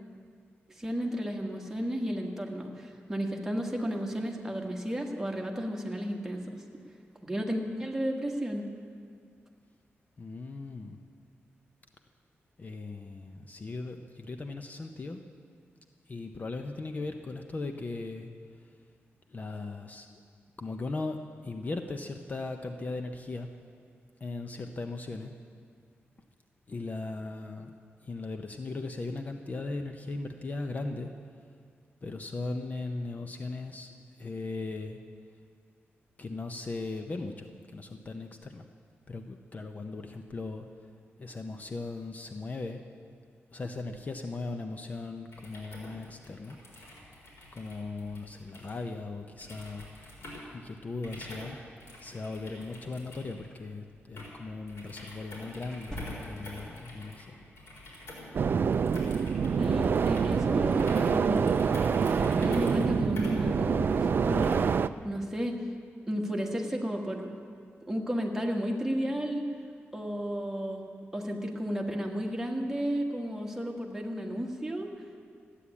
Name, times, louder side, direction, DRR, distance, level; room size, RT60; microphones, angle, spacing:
voice 1, 0.8-6.6 7.2-8.6 59.6-61.5 62.0-64.6 65.0-65.6 66.1-67.3 67.9-69.5 69.9-70.8 71.1-74.9, equal, 10° right, 0 dB, 1.7 m, -33 dB
voice 2, 10.2-11.0 12.6-15.2 16.1-18.3 19.3-20.2 20.6-23.5 24.2-25.3 26.7-27.7 28.0-31.1 32.0-33.9 34.2-35.0 36.2-38.6 39.1-40.7 41.2-42.8 43.5-46.6 47.5-50.1 50.5-51.6 52.0-57.4, left 3 dB, 35° left, 6 dB, 0.7 m, -38 dB
sound 1, 45.2-64.8, left 1 dB, 80° left, 4.3 m, -47 dB
sound 2, 53.4-53.6 55.6-56.7, equal, 15° left, 2.6 m, -42 dB
sound 3, 58.3-64.9, right 6 dB, 55° right, 0.4 m, -26 dB
14.5 x 10.0 x 8.4 m, 2.1 s
wide cardioid pair, 120°, 4 cm